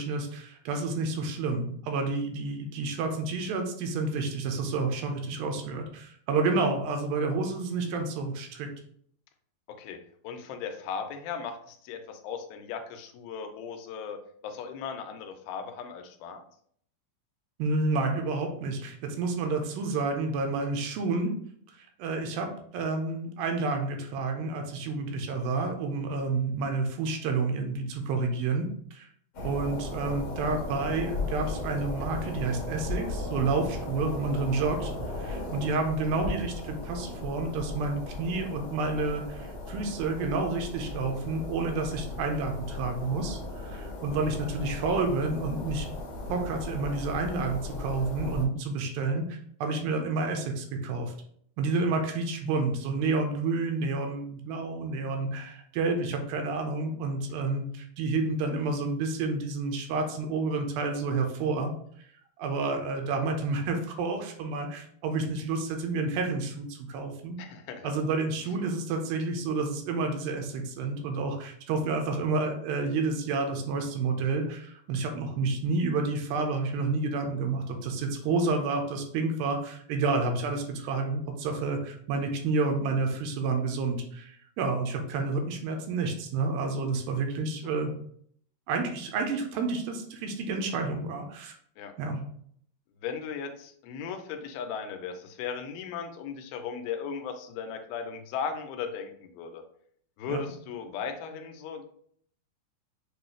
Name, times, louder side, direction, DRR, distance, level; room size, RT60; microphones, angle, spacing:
voice 1, 0.0-8.7 17.6-21.3 21.7-29.1 29.4-45.9 46.3-51.1 51.6-61.7 62.4-67.4 67.8-87.9 88.7-91.6 92.0-92.2 100.3-100.4, right 3 dB, 85° right, 4 dB, 2.4 m, -30 dB
voice 2, 10.2-14.2 14.4-16.4 43.9-44.0 67.4-67.9 87.2-87.3 91.8-91.9 93.0-99.6 100.2-101.8, left 6 dB, 85° left, 6 dB, 2.5 m, -37 dB
sound 1, 29.3-48.5, left 2 dB, 70° left, 1.2 m, -36 dB
6.7 x 2.3 x 3.1 m, 0.63 s
omnidirectional pair, 4.3 m